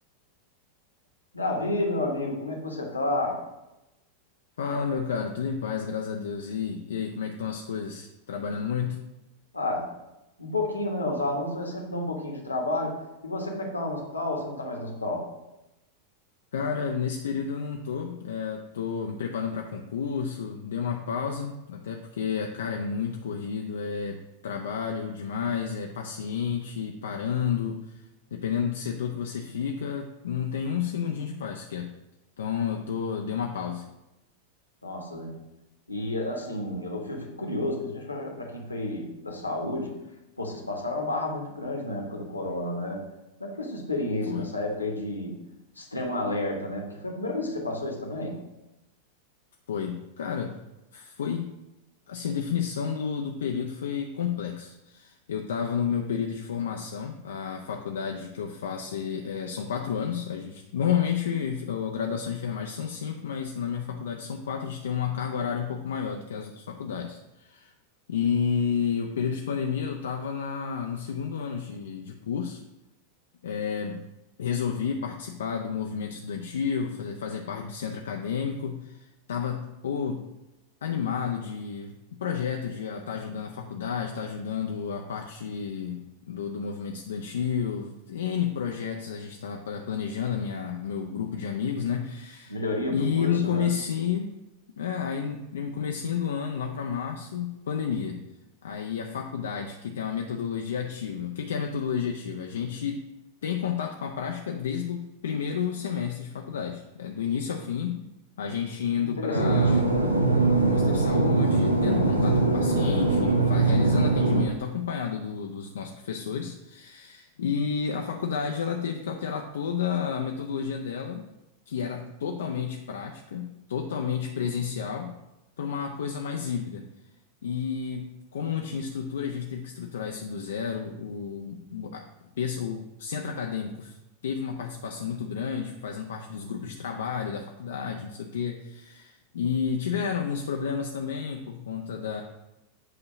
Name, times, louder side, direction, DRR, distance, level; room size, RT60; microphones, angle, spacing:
voice 1, 1.3-3.5 9.5-9.9 10.4-13.0 13.2-15.3 34.8-35.4 35.9-40.0 40.4-43.1 43.4-45.4 45.7-48.4 92.5-93.7 109.0-109.7, left 2 dB, 80° left, 1 dB, 1.2 m, -31 dB
voice 2, 4.6-9.0 16.5-28.0 28.3-31.9 32.4-33.9 44.3-44.5 49.7-50.6 50.9-51.5 52.1-67.7 68.1-72.6 73.4-74.0 74.4-80.3 80.8-92.6 92.9-94.4 94.8-98.3 98.6-103.1 103.4-108.0 108.4-109.9 110.7-121.3 121.7-125.2 125.6-126.9 127.4-132.1 132.4-134.0 134.2-142.2, left 7 dB, 65° left, 2 dB, 0.5 m, -31 dB
sound 1, 109.3-114.4, right 3 dB, 80° right, 0.7 m, -22 dB
7.8 x 2.9 x 6.0 m, 0.96 s
figure-of-eight pair, 90°, 0 cm